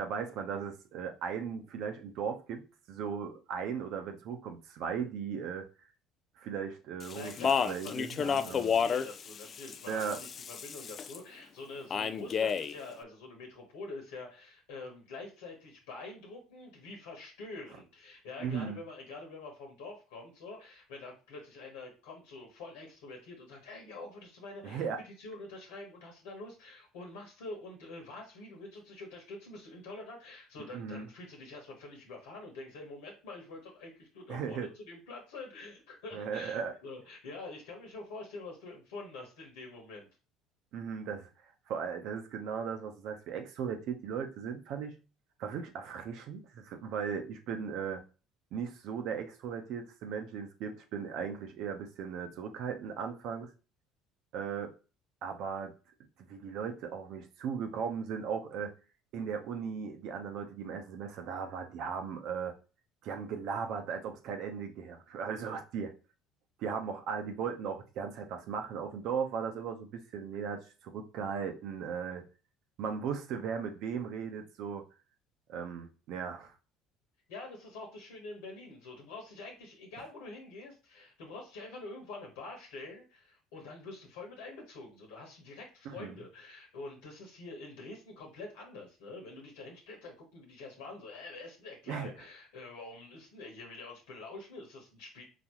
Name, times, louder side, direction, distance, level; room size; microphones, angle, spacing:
voice 1, 0.0-2.6 2.9-5.7 6.4-7.3 7.7-8.7 9.9-10.2 18.4-18.8 24.6-25.0 30.7-31.1 34.3-34.7 36.1-36.7 40.7-41.3 41.7-45.0 45.4-48.0 48.5-53.5 54.3-54.7 55.2-55.7 56.3-58.7 59.1-62.5 63.0-65.9 66.6-72.2 72.8-74.8 75.5-76.5 85.8-86.2 91.9-92.1, right 6 dB, 65° right, 0.8 m, -37 dB
Speech, 7.0-11.2 11.9-12.8, left 6 dB, 40° left, 0.3 m, -31 dB
voice 2, 7.1-40.1 77.3-95.2, left 3 dB, 85° left, 1.3 m, -46 dB
4.0 x 3.0 x 3.0 m
supercardioid pair, 75°, 0 cm